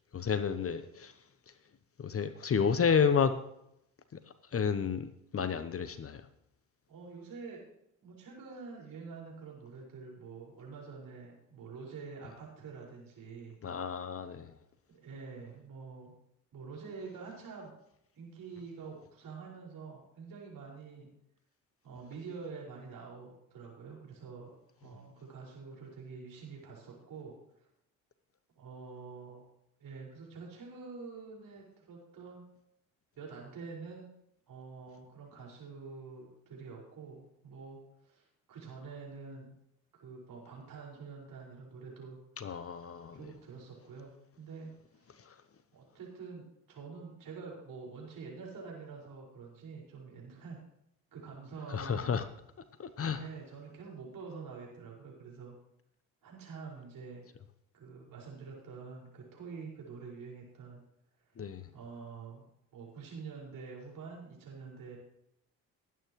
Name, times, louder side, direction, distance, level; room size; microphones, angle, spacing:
voice 1, 0.1-1.1 2.0-3.4 4.5-6.2 13.6-14.5 42.4-43.2 45.2-45.3 51.7-52.3 52.8-53.2 61.4-61.7, left 6 dB, 35° left, 0.9 m, -31 dB
voice 2, 6.9-7.6 8.0-13.6 14.9-16.1 16.5-17.7 18.1-21.1 21.8-27.7 28.6-29.4 29.8-32.4 33.1-34.1 34.5-39.5 40.0-42.2 43.1-44.7 44.9-45.1 45.7-50.6 51.1-52.2 53.1-55.5 56.2-57.3 57.7-60.8 61.7-62.4 62.7-65.0, right 5 dB, 55° right, 5.5 m, -47 dB
20.0 x 9.1 x 3.2 m
hypercardioid pair, 55°, 40 cm